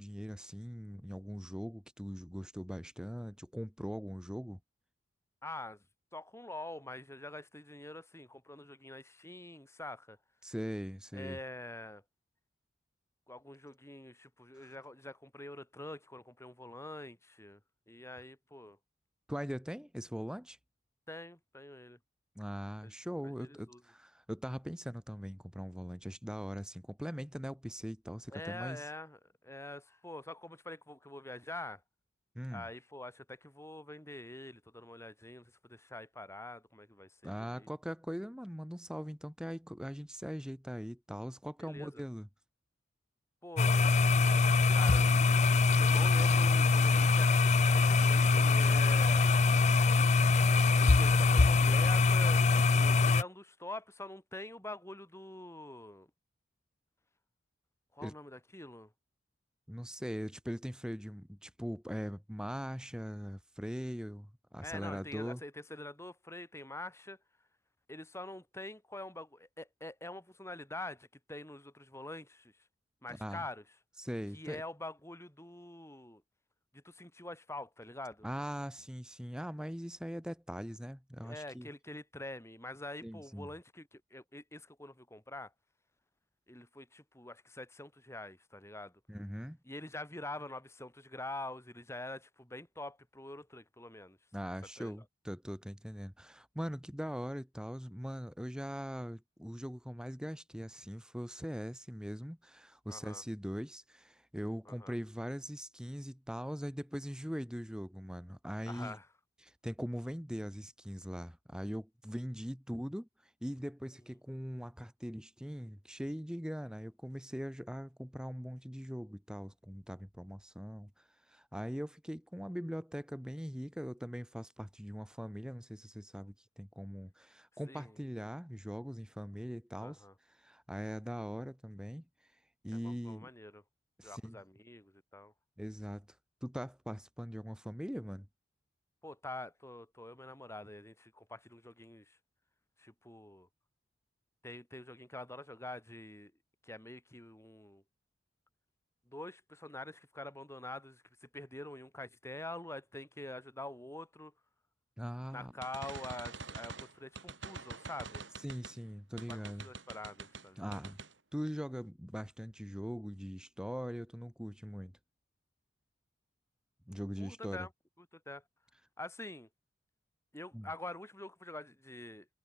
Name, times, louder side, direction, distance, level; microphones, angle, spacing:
voice 1, 0.0-4.6 10.4-11.4 14.5-14.7 19.3-20.6 22.4-28.9 32.4-32.7 37.2-42.3 58.0-58.1 59.7-65.4 73.1-73.4 74.0-74.6 78.2-81.7 83.0-83.5 89.1-89.6 94.3-109.0 109.4-132.0 132.6-133.3 134.0-134.4 135.6-136.1 136.4-138.3 155.0-155.5 158.4-159.7 160.6-161.0 161.3-164.9 166.9-167.7 170.5-170.7, equal, 5° right, 3.6 m, -41 dB
voice 2, 5.4-5.8 6.1-10.2 11.1-12.0 13.3-17.6 17.9-18.8 21.1-22.0 22.8-22.9 23.2-23.8 28.3-31.8 32.5-37.7 41.6-42.0 43.4-43.8 44.7-45.2 45.8-49.4 50.8-56.1 57.9-58.9 64.6-67.2 67.9-72.7 73.0-73.6 74.3-76.2 76.7-78.3 81.2-85.5 86.5-89.0 89.6-94.2 94.8-95.0 102.9-103.2 104.7-104.9 108.7-109.1 127.7-128.0 129.8-130.1 132.7-133.6 134.0-135.3 139.0-142.2 142.8-143.5 144.4-146.3 146.6-147.8 149.1-154.3 155.3-158.2 159.3-160.8 167.2-167.7 168.1-168.4 169.0-169.5 170.3-172.3, left 2 dB, 15° left, 4.0 m, -46 dB
sound 1, 43.6-53.2, left 3 dB, 35° left, 0.5 m, -24 dB
sound 2, 155.6-158.8 159.2-160.5 160.7-161.1, right 3 dB, 70° right, 6.9 m, -45 dB
head